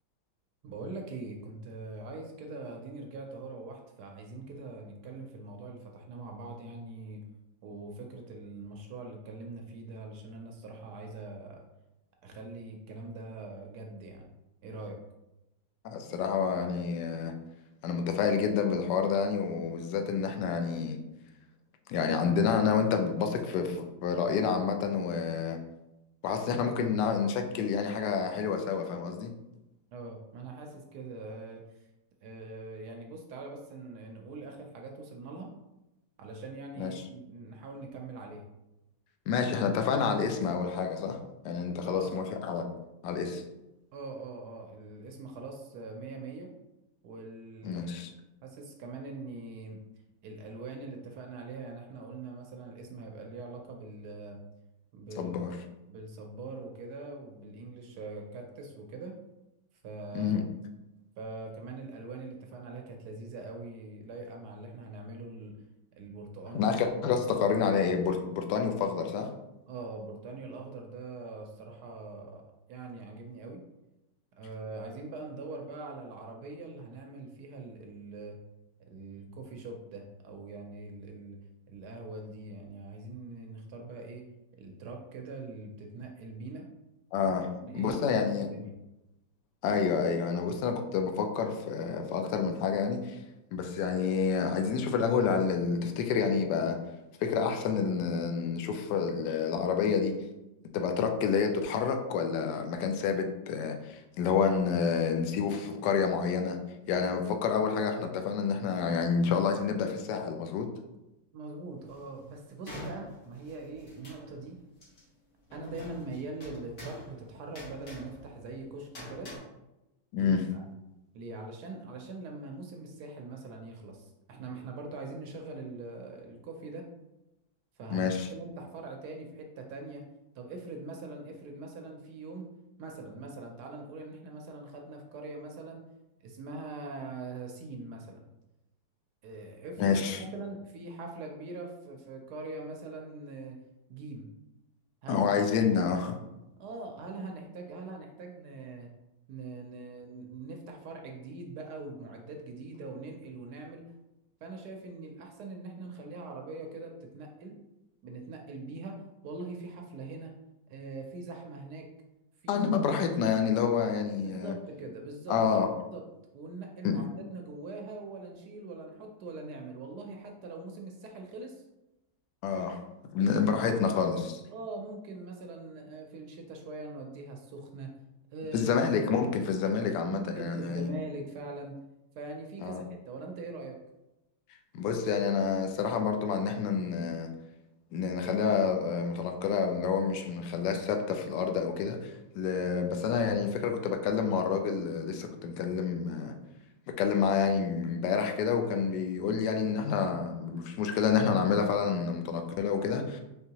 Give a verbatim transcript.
بقول لك ايه، كنت عايز كده اديني رجعت اهو روحت، فعايزين كده نتكلم في الموضوع اللي فتحناه مع بعض يعني. وفكرة المشروع اللي اتكلمنا فيه ده، علشان انا الصراحة عايز اخلي الكلام ده جد يعني. ايه رأيك؟ الصراحة يعني آه، أنا متفائل جدا بالحوار ده يعني، وبالذات إن إحنا يعني يعني عندنا أنا وأنت بثق في في رأينا عامة، و- وحاسس إن إحنا ممكن نع- نشكل يعني حاجة حلوة سوا. فاهم قصدي؟ اه، ما انا حاسس كده. آه، آه، يعني بص تعالى بس ن- نقول اخر حاجات وصلنا لها، علشان يعني ايه ماشي. نحاول نكمل عليها. ماشي، إحنا اتفقنا على الاسم أول حاجة، صح؟ يعني أنت خلاص اه موافق على على الاسم. اه اه اه الاسم خلاص، آه، مية مية. ماشي. حاسس كمان ان الالوان اللي اتفقنا عليها، يعني احنا قلنا مثلا الاسم هيبقى ليه علاقة بال بال صبار. بالصبار وكده، وبالانجلش كاكتس وكده. ف مم. فكمان الالوان اللي اتفقنا عليها كانت لذيذة قوي، لايقة مع اللي احنا هنعمله ال- البرتقاني إحنا آخر حاجة والاخضر. استقرينا عليها إيه؟ بر- برتقاني وفخضر، صح؟ اه، البرتقاني والاخضر ده الصراحة يعني عاجبني قوي. آه عايزين بقى ندور بقى على العربية اللي هنعمل فيها ال ال الكوفي شوب ده، او يعني ال ال القهوة دي. يعني عايزين نختار بقى ايه التراك كده اللي بتتنقل بينا، آه عشان ايه بص نظبط يعني. الدنيا. ايوه ايوه، انا بص انا كنت بفكر في في اكتر من حاجه يعني. بس يعني عايزين نشوف الاول على ال- تفتكر يعني يبقى فكره احسن ان نشوف ال- العربيه دي تبقى ترك اللي هي بتتحرك، ولا مكان ثابت، آه، اللي هو ن- نسيبه في قريه معينه. يعني انا بفكر اول حاجه احنا اتفقنا ان احنا يعني ان شاء الله عايزين نبدا في الساحل، مظبوط. مظبوط، اه بس بص بقى، ما هي ايه النقطة دي. انا دايما ميال للتراك بتتحرك بدل ما نفتح زي كشك كده. ليه امم. بقى؟ ليه؟ علشان علشان لما موسم الساحل مثلا يخلص، احنا ما احنا برضو عايزين نشغل ال- الكوفي ده، فهنضطر ماشي. نفتح فرع تاني في حتة تانية. طب افرض مثلا افرض مثلا في يوم، مثلا مثلا تعال نقول ان احنا مثلا خدنا في قرية مثلا اسمها سين مثلا. اه، افرض ماشي. مثلا في حفلة كبيرة في في قرية مثلا، اه، جيم. هل او هنحتاج عايزين اه اه هل هنحتاج هل هنحتاج ن... ن... ن... نفتح فرع جديد بقى وبمعدات جديدة وننقل ونعمل؟ فانا شايف ان الاحسن ان احنا نخليها عربية كده بتتنقل، بنتنقل بيها. والله في حفلة هنا، آه، في زحمة هناك، في هنبقى براحتنا يعني، اللي هو يعني اه بالظبط كده، بالظبط آه، بالظبط. وننقل معداتنا جواها، ولا نشيل ولا نحط ولا نعمل. والله حتى لو موسم الساحل خلص، اه ممكن براحتنا خالص. اه ممكن مثلا آه، في الشتاء شوية نوديها السخنة. في آه، الزمالك، ممكن في الزمالك عامة في في يعني. الزمالك فعلا. فيعني في كذا اه حتة، ولا انت ايه رأيك؟ بص يعني انا الصراحة برضو مع ان احنا ن- ن- نخليها آه، متنقلة، اللي هو مش نخليها ثابتة في الارض او كده. ل- بس انا يعني الفكرة كنت بتكلم مع الراجل، آه، لسه كنت مكلم آه، بتكلم معاه يعني امبارح كده، وكان بيقول لي يعني ان احنا مفيش مشكلة ان احنا نعملها فعلا متنقلة وكده.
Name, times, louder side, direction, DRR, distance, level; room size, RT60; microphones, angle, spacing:
voice 1, 0.6-7.2 7.6-11.6 12.2-14.3 14.6-15.0 29.9-31.9 32.2-35.5 36.2-38.4 39.3-39.4 41.6-42.1 43.9-46.5 47.0-47.8 48.4-49.8 50.2-54.4 54.9-55.4 55.9-59.2 59.8-60.5 61.2-65.5 66.0-66.7 67.0-67.6 69.7-72.4 72.7-73.6 74.4-78.4 78.9-81.4 81.7-84.3 84.6-86.7 87.6-88.7 111.3-114.6 115.5-119.3 120.2-120.6 121.1-126.9 127.8-130.0 130.3-132.5 132.8-135.9 136.2-138.3 139.2-140.0 140.3-143.6 143.9-144.3 145.0-145.3 145.6-145.9 146.6-148.9 149.3-153.9 154.4-157.6 158.0-160.4 160.7-161.9 162.4-162.7 164.2-165.4 165.9-166.0 166.3-171.6 172.5-172.6 173.3-173.8 174.5-177.9 178.3-178.7 179.1-179.4 180.1-181.8 182.2-183.8, right 3 dB, 70° right, 2 dB, 1.0 m, -42 dB
voice 2, 15.8-17.3 17.8-21.0 21.9-25.6 26.2-29.3 36.8-36.9 39.3-41.2 41.4-42.7 43.0-43.4 47.6-48.1 55.2-55.6 60.1-60.4 66.5-69.3 87.1-87.5 87.7-88.5 89.6-93.2 93.5-96.8 97.2-100.2 100.7-106.6 106.9-110.7 120.1-120.4 127.9-128.3 139.8-140.2 145.1-146.1 162.5-164.5 165.3-165.7 166.8-167.1 172.4-172.7 173.1-174.4 178.5-180.9 182.6-182.8 184.7-187.3 187.9-196.3 196.9-203.2, left 6 dB, 75° left, 5 dB, 1.0 m, -28 dB
sound 1, 111.8-112.0 112.7-114.6 114.8-115.1 115.5-119.4, equal, 40° left, 1.3 m, -46 dB
4.5 x 3.5 x 2.8 m, 0.94 s
omnidirectional pair, 2.2 m